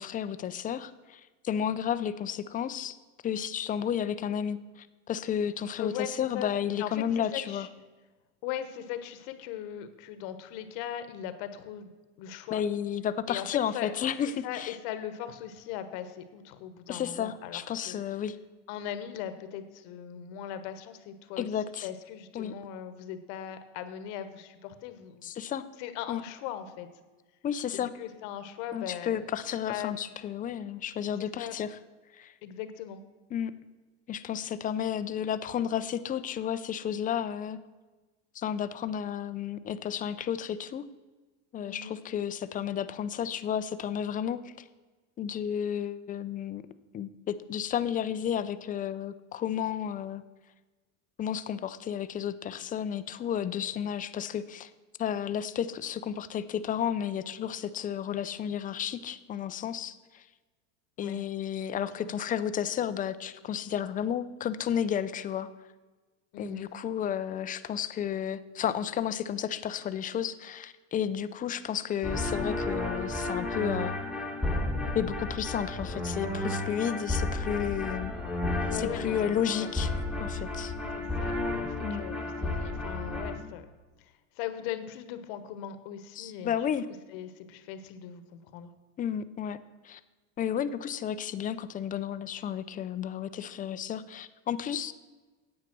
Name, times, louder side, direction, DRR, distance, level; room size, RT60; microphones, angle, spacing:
voice 1, 0.0-3.0 3.2-7.7 12.5-14.8 16.9-18.4 21.4-21.9 22.3-22.5 25.2-25.7 26.1-26.2 27.4-27.9 28.7-31.7 32.1-32.3 33.3-33.5 34.1-37.6 38.3-40.8 41.5-44.4 45.2-46.6 46.9-50.2 51.2-54.7 55.0-60.2 61.0-65.5 66.4-73.9 74.9-78.1 78.7-79.9 80.2-80.7 81.8-82.0 86.2-86.9 89.0-89.6 89.8-90.0 90.4-94.9, left 9 dB, 20° left, 13 dB, 0.4 m, -32 dB
voice 2, 5.8-6.5 6.8-7.7 8.4-11.9 12.2-12.6 13.3-13.5 13.7-13.9 14.2-18.0 18.7-25.3 25.8-26.9 27.7-29.2 29.7-29.9 31.2-31.5 32.4-33.0 41.6-42.0 61.0-61.2 62.0-62.1 66.3-66.7 78.7-79.3 80.9-83.6 84.0-86.7 87.1-88.7, left 10 dB, 65° left, 11 dB, 1.1 m, -39 dB
sound 1, 72.0-83.4, left 2 dB, 5° right, 1.3 m, -32 dB
9.0 x 8.3 x 6.0 m, 1.3 s
supercardioid pair, 120°, 37 cm